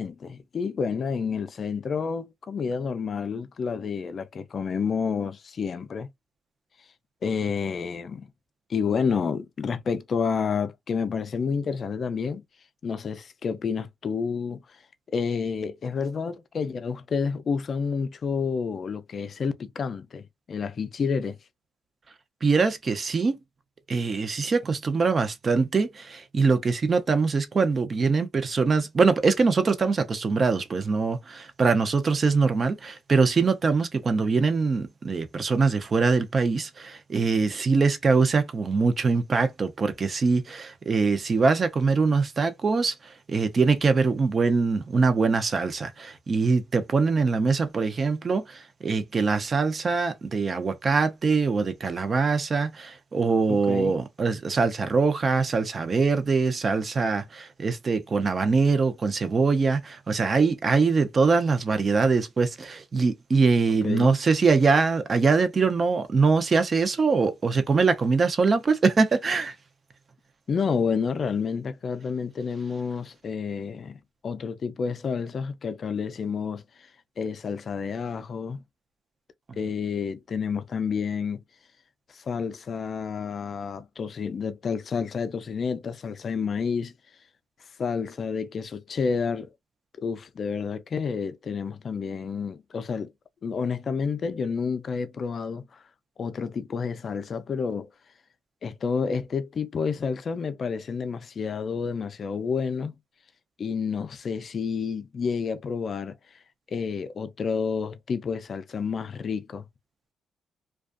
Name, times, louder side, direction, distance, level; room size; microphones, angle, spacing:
voice 1, 0.0-6.1 7.2-8.3 8.7-12.4 12.8-14.6 15.1-21.4 53.5-53.9 63.8-64.1 70.5-76.9 77.2-78.6 79.6-81.4 82.1-86.9 87.8-89.5 90.0-93.1 93.4-95.8 96.2-97.9 98.6-102.9 103.6-106.2 106.7-109.7, left 5 dB, 50° left, 0.4 m, -29 dB
voice 2, 22.4-23.3 23.9-42.9 43.3-69.5, right 4 dB, 40° right, 0.5 m, -23 dB
2.4 x 2.2 x 2.4 m
cardioid pair, 90°, 0 cm